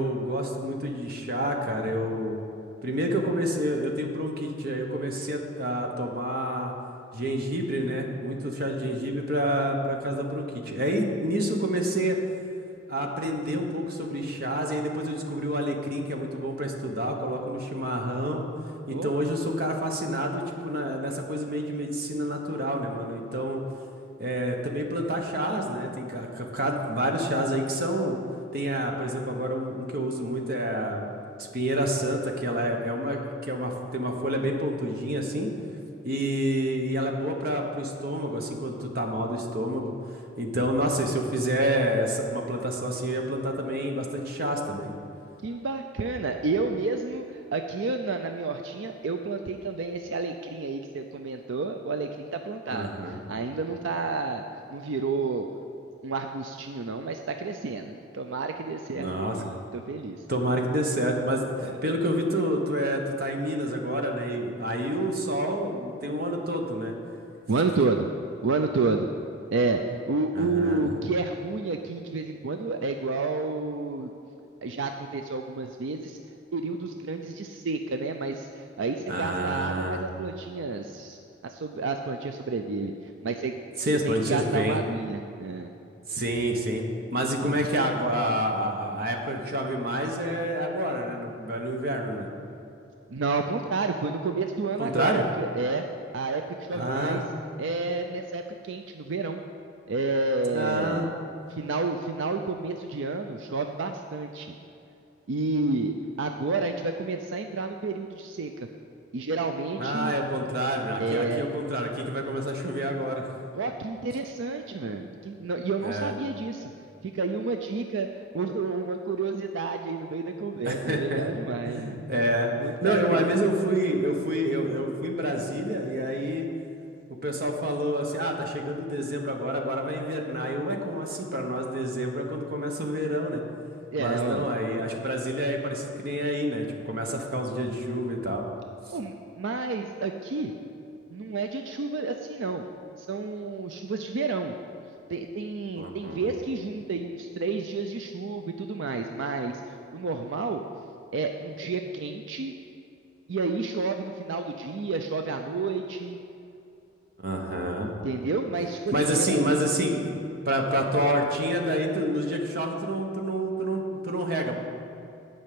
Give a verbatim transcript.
Eu gosto muito de chá, cara. Eu primeiro que eu comecei, eu tenho bronquite, aí eu comecei a tomar gengibre, né? Muito chá de gengibre para para casa da bronquite. Aí nisso eu comecei a aprender um pouco sobre chás, e aí depois eu descobri o alecrim, que é muito bom para estudar, eu coloco no chimarrão. Então hoje eu sou um cara fascinado, tipo, na, nessa coisa meio de medicina natural, né, mano? Então, é, também plantar chás, né? Tem vários chás aí que são... Tem, a, por exemplo, agora um que eu uso muito é a espinheira santa, que ela é, é uma, que é uma, tem uma folha bem pontudinha, assim, e, e ela é boa para o estômago, assim, quando tu tá mal do estômago. Então, nossa, se eu fizer essa, uma plantação assim, eu ia plantar também bastante chás também. Que bacana! Eu mesmo, aqui na, na minha hortinha, eu plantei também esse alecrim aí que você comentou. O alecrim tá plantado. Uhum. Ainda não tá, não virou um arbustinho não, mas tá crescendo. Tomara que dê certo. Nossa, tô feliz. Tomara que dê certo. Mas pelo que eu vi, tu, tu, é, tu tá em Minas agora, né? E aí o sol tem o ano todo, né? O ano todo. O ano todo. É. O, o, o que é ruim aqui de vez em quando é igual já aconteceu algumas vezes, períodos grandes de seca, né? Mas aí você gasta água, mas as plantinhas, as, sobre, as plantinhas sobrevivem. Mas você sim, as plantinhas bem. É. Sim, sim. Mas e como é que a, a, a época que chove mais é agora, né? No inverno, né? Não, ao contrário, foi no começo do ano. Contrário? Agora. É, a época que chove ah. mais é nessa época quente, no verão. É, ah. final, final e começo de ano chove bastante. E agora a gente vai começar a entrar no período de seca. E geralmente. Ah, é o contrário. Aqui é, aqui é o contrário. Aqui que vai começar a chover agora. Ó, que interessante, mano. E eu não é. sabia disso. Fica aí uma dica, uma curiosidade aí no meio da conversa. Mas... É. Não, uma vez eu fui, eu fui, eu, eu fui em Brasília e aí o pessoal falou assim, ah, tá chegando dezembro agora, agora vai invernar. E eu, é como assim? Para nós dezembro é quando começa o verão, né? É, mas não, aí acho que Brasília é parecido que nem aí, né? Tipo, começa a ficar uns dias de chuva e tal. Mas aqui não é dia de chuva assim não. São chuvas de verão. Tem, tem, tem vezes que junta aí uns três dias de chuva e tudo mais. Mas o normal é um dia quente e aí chove no final do dia, chove à noite. Uhum. Entendeu? Mas, mas assim, mas assim, pra, pra tua hortinha daí, tu, nos dias que chove tu não, tu não, tu não, tu não rega.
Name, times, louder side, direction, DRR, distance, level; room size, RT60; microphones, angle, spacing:
voice 1, 0.0-2.4 2.8-6.7 7.1-12.2 12.9-18.4 18.9-23.6 24.2-28.2 28.5-31.1 31.4-35.5 36.0-39.9 40.4-44.9 52.7-53.2 58.9-59.4 60.3-66.9 70.3-70.9 79.1-80.0 83.8-84.8 86.1-86.8 87.1-92.3 94.8-95.2 96.7-97.2 100.5-101.1 109.8-113.3 115.8-116.1 120.6-121.2 121.7-122.5 122.8-126.5 127.2-133.4 134.0-138.5 145.8-146.3 157.2-157.9 158.9-160.1 160.4-164.6, equal, 50° right, 2 dB, 1.2 m, -28 dB
voice 2, 45.4-54.4 54.7-55.5 56.0-60.2 61.6-61.8 67.5-68.1 68.4-69.1 69.5-74.1 74.6-76.2 76.5-85.7 87.4-87.5 93.1-95.8 96.1-97.2 97.6-99.4 99.9-101.1 101.5-104.6 105.3-108.7 109.1-110.1 111.0-111.5 113.5-116.7 117.0-122.0 122.6-123.3 133.9-134.5 138.9-140.5 141.1-142.6 143.0-144.5 145.1-150.6 151.1-152.5 153.3-156.2 158.0-159.5, right 3 dB, 80° right, 6 dB, 0.5 m, -30 dB
11.0 x 5.5 x 8.5 m, 2.7 s
head